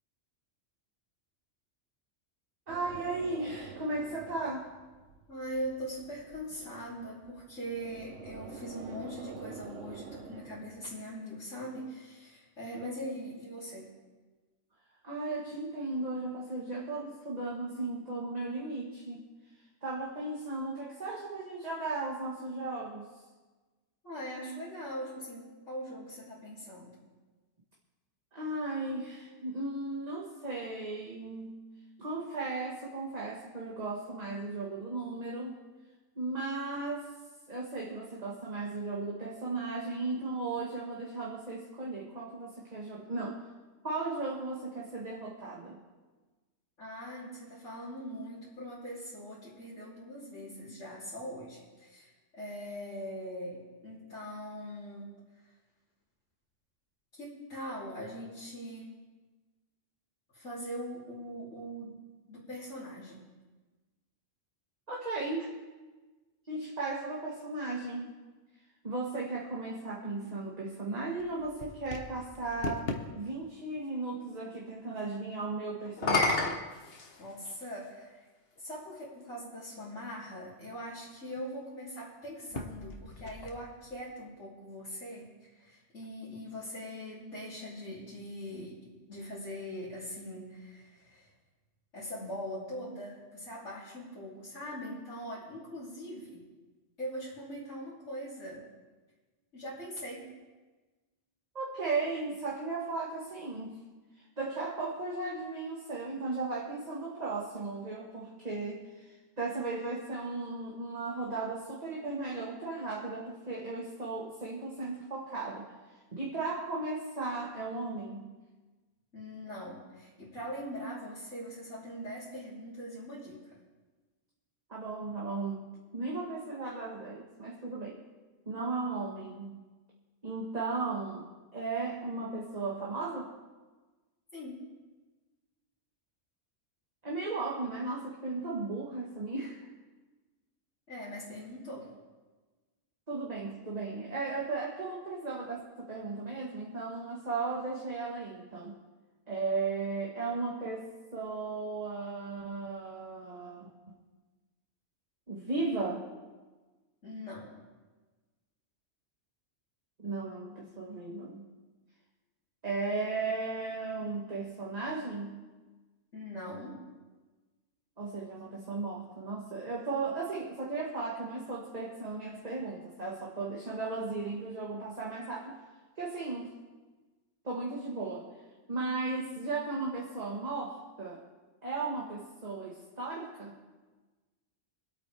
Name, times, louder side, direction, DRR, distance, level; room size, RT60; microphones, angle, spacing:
voice 1, 2.7-4.7 15.0-19.2 19.8-23.1 28.3-31.6 32.0-35.6 36.1-37.1 37.5-43.4 43.8-45.8 64.9-65.5 66.5-68.1 68.8-72.9 73.1-76.6 101.5-103.8 104.4-115.7 116.1-118.4 124.7-128.0 128.4-129.6 130.2-133.3 137.0-139.7 143.1-148.8 149.3-153.7 155.3-156.0 160.0-161.5 162.6-165.5 168.0-175.6 176.0-176.6 177.4-178.3 178.7-181.2 181.6-183.6, right 3 dB, 35° right, -4 dB, 1.6 m, -36 dB
sound 1, 2.7-10.9, right 6 dB, 85° right, 1.3 m, -48 dB
voice 2, 5.3-13.9 24.0-27.0 46.8-55.1 57.2-58.9 60.3-63.3 77.2-78.2 78.6-91.3 91.9-96.4 97.0-98.7 99.5-100.3 119.1-123.6 134.3-134.7 140.9-141.9 157.0-157.5 166.1-166.8, equal, 80° left, -10 dB, 3.5 m, -41 dB
sound 2, 71.2-73.1 75.9-77.6 78.6-78.7 82.4-83.9, left 3 dB, 55° left, 1.3 m, -33 dB
23.5 x 8.7 x 3.4 m, 1.3 s
omnidirectional pair, 1.2 m